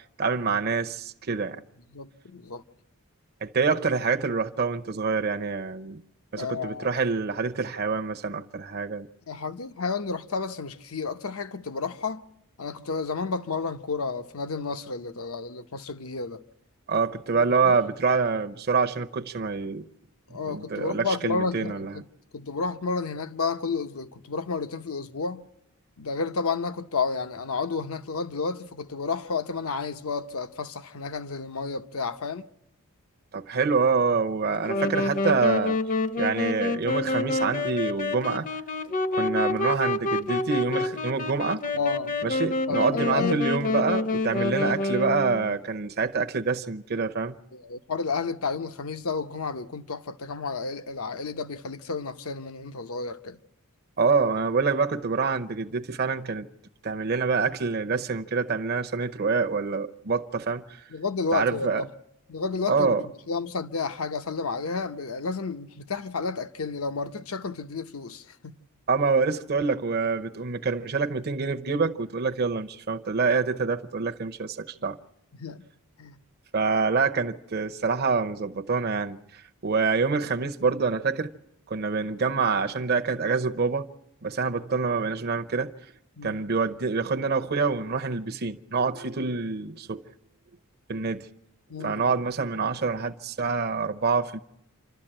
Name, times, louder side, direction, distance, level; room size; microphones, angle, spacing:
voice 1, 0.2-1.6 3.4-6.0 6.3-9.1 16.9-19.8 20.5-21.9 33.3-35.8 36.2-38.5 39.2-41.6 42.2-47.3 54.0-56.5 56.8-60.8 61.3-61.8 62.7-63.0 68.9-75.0 76.5-79.2 79.6-81.3 81.7-83.9 84.2-85.7 86.2-90.0 90.9-91.3 91.8-94.4, right 4 dB, 45° right, 0.7 m, -26 dB
voice 2, 1.9-2.6 6.3-7.0 9.3-12.2 12.6-16.4 16.9-17.0 17.3-17.8 20.3-22.0 22.3-25.5 26.0-32.5 41.7-42.4 42.7-43.4 44.4-44.7 47.5-53.4 60.9-61.9 62.3-63.0 63.3-68.6 75.3-75.6 76.0-76.2 86.2-86.3 91.7-92.1, left 4 dB, 70° left, 0.9 m, -31 dB
Wind instrument woodwind instrument, 34.7-45.6, left 2 dB, 35° left, 0.8 m, -28 dB
27.5 x 13.0 x 8.9 m
head